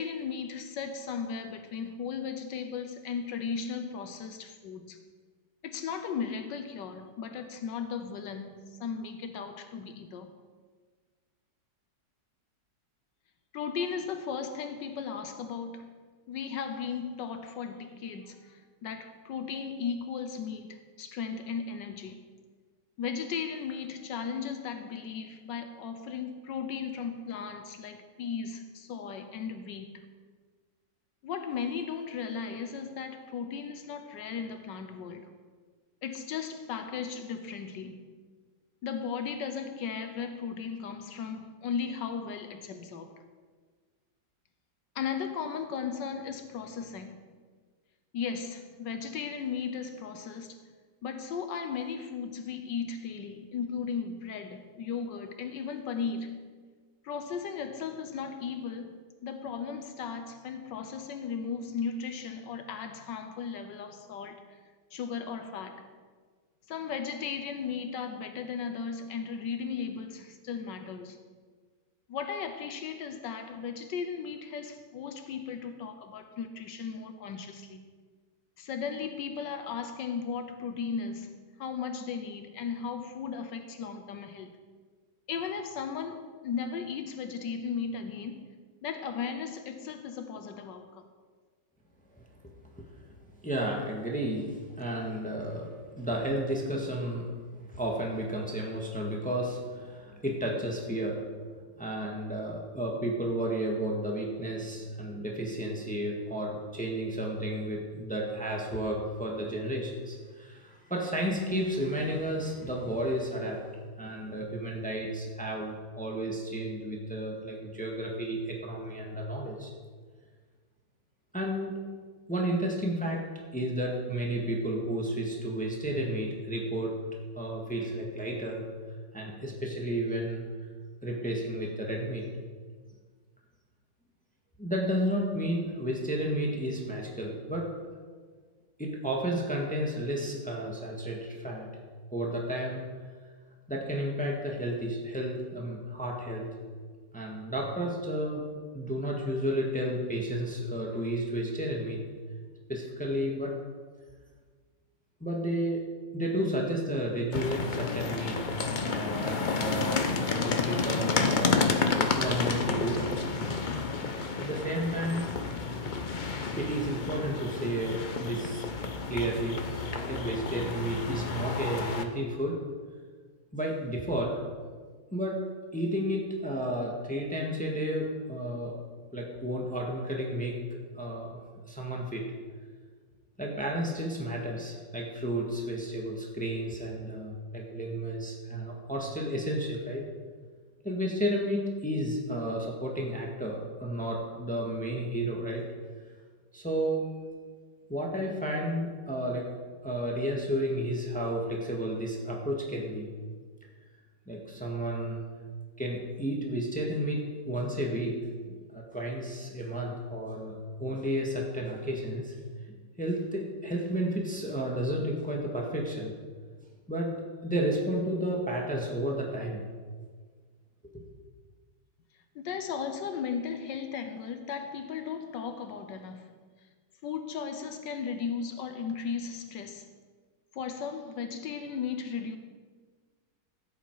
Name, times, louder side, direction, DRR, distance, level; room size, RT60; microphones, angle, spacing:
voice 1, 0.0-5.0 5.6-10.3 13.5-15.9 16.3-22.2 23.0-30.0 31.2-35.3 36.0-38.0 38.8-43.1 44.9-47.2 48.1-50.6 51.0-56.5 57.0-64.4 64.9-65.9 66.7-71.2 72.1-77.8 78.6-84.6 85.3-88.5 88.8-91.1 94.7-94.8 222.3-226.3 227.0-229.9 230.5-232.4, left 6 dB, 80° left, 8 dB, 1.5 m, -36 dB
voice 2, 92.2-93.1 93.4-95.7 96.0-97.3 97.6-101.2 101.8-119.7 121.3-121.7 122.3-123.2 123.5-126.9 127.3-128.6 129.1-130.4 131.0-132.3 134.6-137.7 138.8-141.7 142.1-142.8 143.7-146.5 147.1-148.4 148.7-152.0 152.7-153.5 155.2-155.8 156.1-158.4 158.8-161.8 162.1-163.1 164.4-165.3 166.6-168.6 169.1-169.6 170.1-172.6 173.5-174.3 175.1-175.4 175.7-178.7 179.1-180.6 180.9-181.4 181.7-182.2 183.4-190.0 190.8-195.6 196.5-197.1 197.9-199.4 199.8-203.1 204.3-205.2 205.8-207.2 207.4-208.1 208.5-212.4 213.0-216.1 216.9-217.1 217.4-219.6 220.9-221.0, equal, 5° left, -1 dB, 1.6 m, -32 dB
sound 1, 157.3-172.0, left 4 dB, 50° left, 0.5 m, -30 dB
15.0 x 8.3 x 4.7 m, 1.5 s
omnidirectional pair, 1.9 m